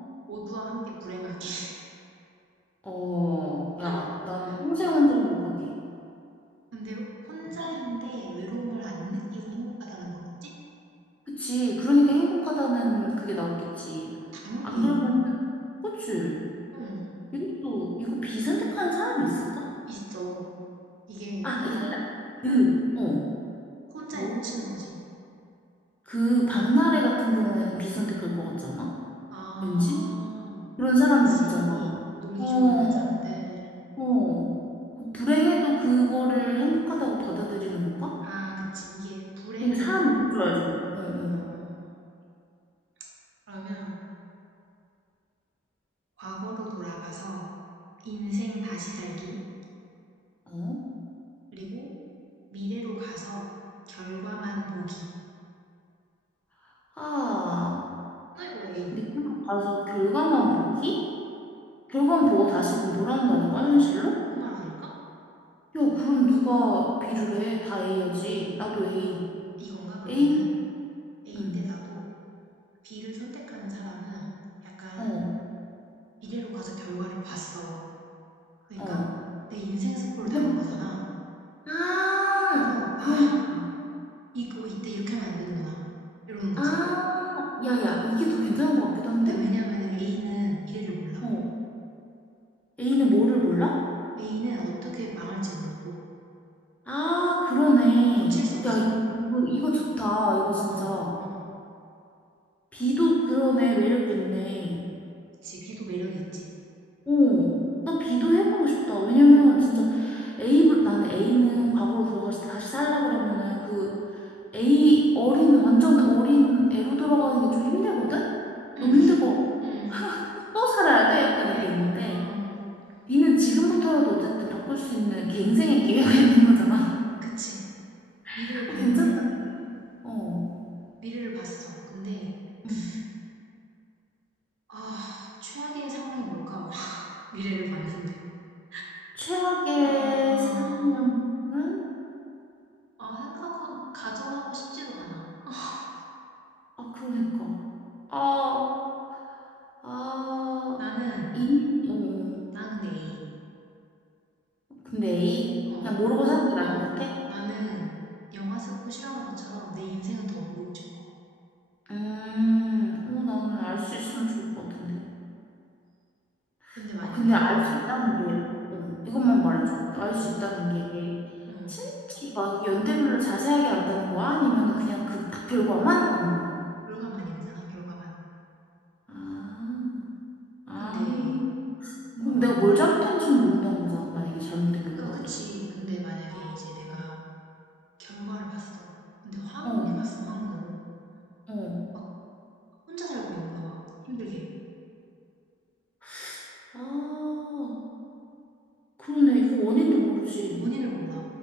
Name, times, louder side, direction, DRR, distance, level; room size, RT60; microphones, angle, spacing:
voice 1, 0.3-1.7 3.8-4.1 4.3-4.6 6.7-10.5 14.2-15.0 16.7-17.1 19.9-20.5 21.1-21.9 23.9-25.0 29.3-30.7 31.1-33.7 38.2-40.1 41.3-41.9 43.5-44.0 46.2-47.6 48.0-49.4 51.5-51.9 52.5-53.5 53.9-55.0 58.3-59.0 64.3-64.9 69.6-70.5 71.2-72.1 72.8-74.3 74.6-75.2 76.2-77.9 78.7-79.1 79.5-81.1 82.5-83.3 84.3-85.8 86.3-86.8 89.2-91.3 94.2-95.9 98.3-98.8 100.7-101.5 105.4-106.5 118.8-119.1 119.6-120.0 121.5-122.6 127.2-127.6 128.3-129.2 131.0-132.3 132.7-133.0 134.7-138.2 138.7-138.8 139.8-141.0 143.0-146.0 150.8-151.4 152.5-153.2 155.7-156.0 156.6-156.9 157.3-157.9 158.3-161.0 166.8-167.8 170.1-170.3 171.5-172.0 176.9-178.1 180.8-181.4 182.2-182.5 184.9-187.2 188.0-188.9 189.2-190.8 192.9-193.8 194.0-194.4 200.5-201.2, right 1 dB, 70° right, -2 dB, 0.5 m, -35 dB
voice 2, 2.8-5.7 11.3-14.1 14.6-15.4 15.8-16.4 17.3-19.7 21.4-21.9 22.4-23.2 24.1-24.4 26.1-28.9 29.6-30.0 30.8-32.0 32.4-33.2 34.0-34.5 35.0-38.1 39.6-41.4 50.5-50.8 57.0-57.8 58.9-61.0 61.9-64.2 65.7-69.2 70.1-70.4 71.3-71.6 75.0-75.3 78.8-79.0 80.3-80.8 81.7-82.7 83.0-83.6 86.6-89.3 91.2-91.4 92.8-93.8 96.9-98.9 99.1-101.1 102.7-104.8 107.1-107.6 107.8-113.9 114.5-118.3 118.8-119.4 119.9-120.2 120.5-122.2 123.1-126.9 128.2-129.1 130.0-130.5 132.6-132.8 139.2-140.4 140.8-141.2 141.5-141.8 146.8-147.6 148.1-148.6 149.8-150.8 151.3-152.4 154.9-155.5 155.8-157.1 161.9-165.0 166.7-166.8 167.1-167.6 167.9-168.4 168.7-171.2 171.7-176.5 179.1-180.1 180.7-181.4 181.8-185.2 186.3-186.6 186.9-187.0 189.6-189.9 191.5-191.8 196.0-196.4 196.7-197.8 199.0-200.6, equal, 5° left, -4 dB, 0.3 m, -24 dB
3.3 x 2.7 x 3.0 m, 2.5 s
head